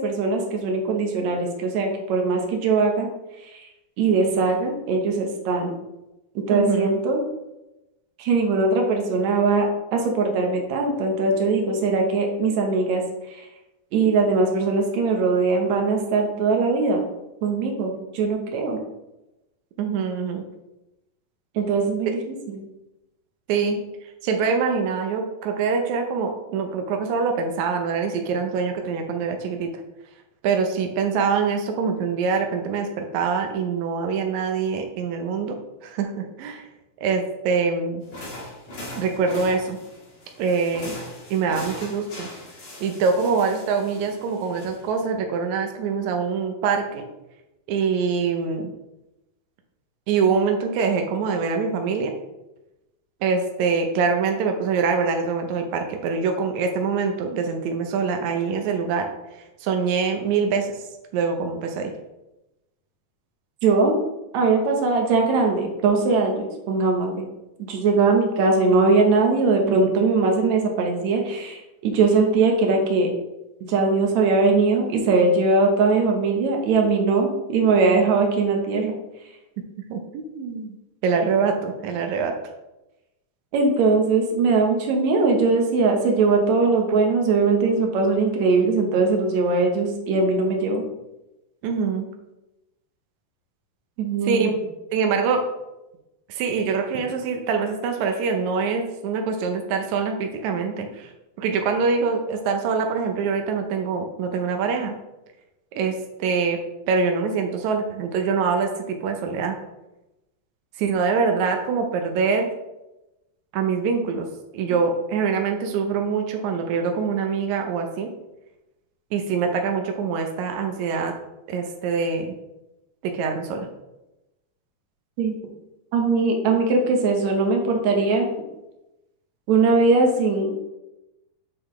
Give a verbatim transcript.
personas que son incondicionales, que o sea, que por más que yo haga y deshaga, ellos están. Entonces Ujú. siento que ninguna otra persona va a soportarme tanto. Entonces yo digo, ¿será que mis amigas y las demás personas que me rodean van a estar toda la vida conmigo? Yo no creo. Ujú, ujú. Entonces es muy Sí, difícil. sí, siempre me imaginaba yo, creo que de hecho era como, no creo creo que solo lo pensaba, no era ni siquiera un sueño que tenía cuando era chiquitita, pero sí pensaba en esto como que un día de repente me despertaba y no había nadie en el mundo. Este, recuerdo eso, eh, y me daba mucho susto. Y tengo como varios traumillas como con esas cosas. Recuerdo una vez que fuimos a un parque y, y hubo un momento que dejé como de ver a mi familia. Este, claramente me puse a llorar, ¿verdad? En ese momento en el parque, pero yo con este momento de sentirme sola ahí en ese lugar, soñé mil veces luego como pesadilla. Yo, a mí me pasaba ya grande, doce años, pongámosle. Yo llegaba a mi casa y no había nadie, o de pronto mi mamá se me desaparecía y yo sentía que era que ya Dios había venido y se había llevado a toda mi familia y a mí no, y me había dejado aquí en la tierra. El arrebato, el arrebato. Entonces me da mucho miedo. Y yo decía, se llevó a todos los buenos, y obviamente mis papás son increíbles, entonces se los llevó a ellos y a mí no me llevó. Ujú. No. Sí, sin embargo, sí, y yo creo que en eso sí, tal vez estamos parecidas, no es una cuestión de estar sola físicamente, porque yo cuando digo estar sola, por ejemplo, yo ahorita no tengo, no tengo una pareja, este, pero yo no me siento sola, entonces yo no hablo de este tipo de soledad, sino de verdad como perder a mis vínculos, y yo generalmente sufro mucho cuando pierdo como una amiga o así, y sí me ataca mucho como esta ansiedad, este, de, de quedarme sola. Sí. A mí, a mí creo que es eso, no me importaría una vida sin,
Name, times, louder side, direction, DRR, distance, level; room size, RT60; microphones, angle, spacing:
voice 1, 0.0-3.1 3.5-3.7 4.0-5.7 6.4-7.2 8.2-13.0 13.3-13.5 13.9-17.0 17.4-18.8 21.6-22.6 63.6-63.9 64.3-67.2 67.7-73.1 73.7-79.0 83.5-90.8 94.0-94.4 125.2-125.4 125.9-128.3 129.5-130.7, right 3 dB, 65° right, 2 dB, 2.0 m, -21 dB
voice 2, 6.5-6.9 19.8-20.4 23.5-23.8 24.2-29.7 30.4-35.6 35.8-36.1 36.4-36.6 37.0-38.0 38.9-39.8 40.4-41.0 41.3-42.3 42.8-47.1 47.7-48.7 50.1-52.1 53.2-59.1 59.6-60.7 61.1-61.9 79.9-80.8 81.0-82.3 91.6-92.1 94.3-94.6 94.9-95.4 96.3-101.1 101.4-104.9 105.7-106.6 106.9-109.5 110.8-112.5 113.5-114.3 114.5-118.1 119.1-121.1 121.5-122.3 123.0-123.7, right 5 dB, 90° right, 4 dB, 1.6 m, -24 dB
sound 1, 38.0-45.0, left 1 dB, 40° left, 2.2 m, -40 dB
7.9 x 6.5 x 3.2 m, 0.95 s
omnidirectional pair, 4.4 m